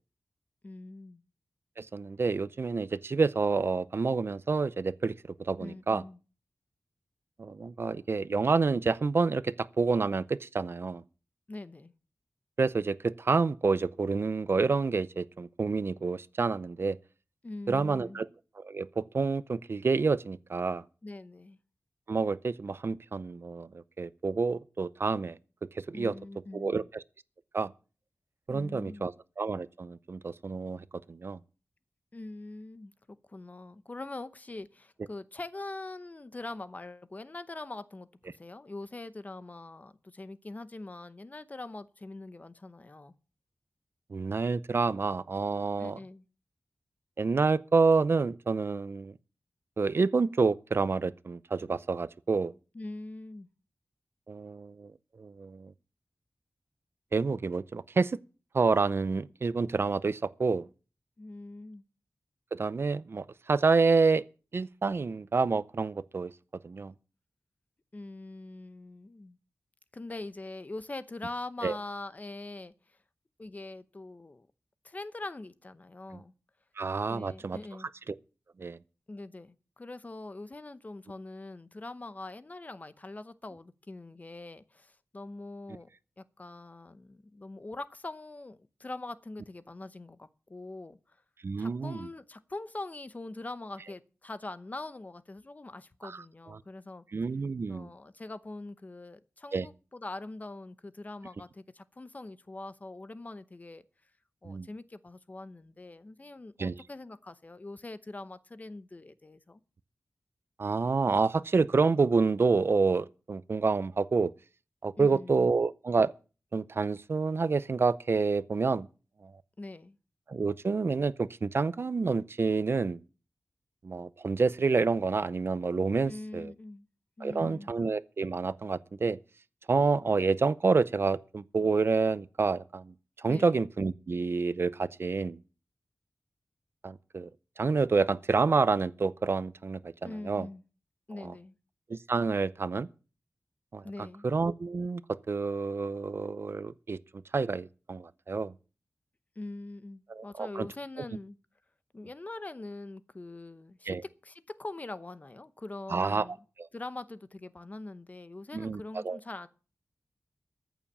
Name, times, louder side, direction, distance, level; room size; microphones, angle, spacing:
voice 1, 0.6-1.2 5.6-6.2 11.5-11.9 17.4-18.2 21.0-21.6 25.9-26.9 28.5-29.2 32.1-43.1 45.8-46.2 52.7-53.5 61.2-61.8 67.9-69.4 69.9-73.0 73.4-74.5 74.8-76.3 77.1-77.9 79.1-85.9 86.2-91.2 91.6-97.0 97.7-103.8 104.4-109.6 115.0-115.5 119.6-120.0 126.1-126.9 127.2-127.7 133.3-133.5 140.0-140.6 141.1-141.6 143.8-144.3 149.4-151.4 151.9-154.0 154.2-156.4 156.7-159.5, left 2 dB, 30° left, 0.8 m, -43 dB
voice 2, 1.8-5.1 5.4-6.0 7.4-11.0 12.6-17.0 17.7-18.3 18.6-20.8 22.1-25.4 25.7-26.1 26.5-27.0 27.5-27.7 28.5-31.4 44.1-46.0 47.2-49.1 49.8-52.5 54.3-54.9 55.2-55.7 57.1-58.2 58.5-60.7 62.5-64.2 64.5-66.3 66.6-66.9 71.6-71.8 76.8-77.6 78.1-78.2 78.6-78.8 91.4-92.1 96.0-96.2 96.5-96.6 97.1-97.9 99.5-99.7 104.4-104.7 106.6-106.8 110.6-114.3 114.8-116.1 116.5-118.9 119.2-119.3 120.3-123.0 123.8-126.5 127.2-129.2 129.7-135.4 136.8-137.3 137.6-140.5 141.2-141.3 141.9-142.9 143.7-143.9 144.2-145.0 145.3-147.0 147.3-148.5 150.1-150.7 153.9-154.0 155.9-156.2 156.6-156.7 158.5-159.2, right 4 dB, 50° right, 0.5 m, -28 dB
14.0 x 7.1 x 7.2 m
wide cardioid pair, 115°, 5 cm